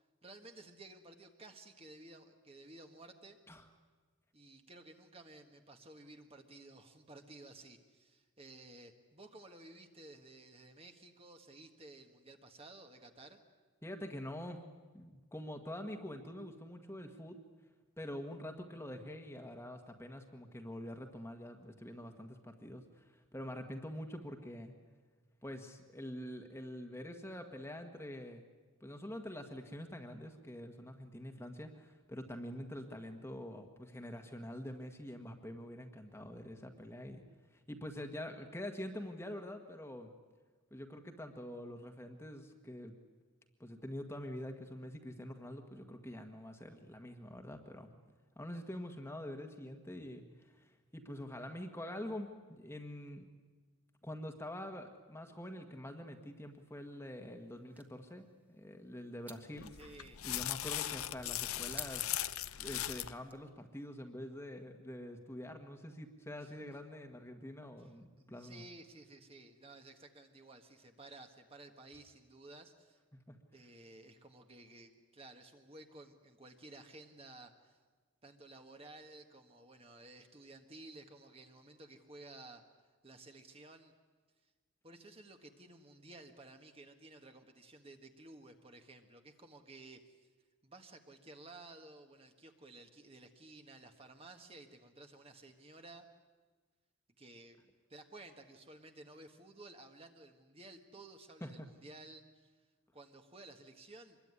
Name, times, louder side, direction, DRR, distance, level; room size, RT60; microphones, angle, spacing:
voice 1, 0.2-3.4 4.3-13.4 59.8-60.2 66.4-66.7 67.8-67.9 68.2-73.0 73.5-77.8 78.2-82.6 83.0-83.9 84.8-90.1 90.6-96.0 97.2-102.5 102.9-104.2, right 2 dB, 25° right, 5 dB, 1.5 m, -55 dB
voice 2, 13.8-14.6 14.9-17.4 18.0-24.7 25.4-28.4 28.8-37.2 37.5-40.1 40.7-43.0 43.6-47.9 48.3-50.2 50.5-53.2 54.0-59.7 60.2-62.1 62.6-68.6 73.1-73.4 101.4-101.7, left 1 dB, 10° left, 4 dB, 1.5 m, -46 dB
sound 1, 55.7-63.5, right 2 dB, 5° right, 1.4 m, -59 dB
sound 2, 59.6-63.2, left 13 dB, 75° left, 0.8 m, -39 dB
25.5 x 21.5 x 9.8 m, 1.4 s
head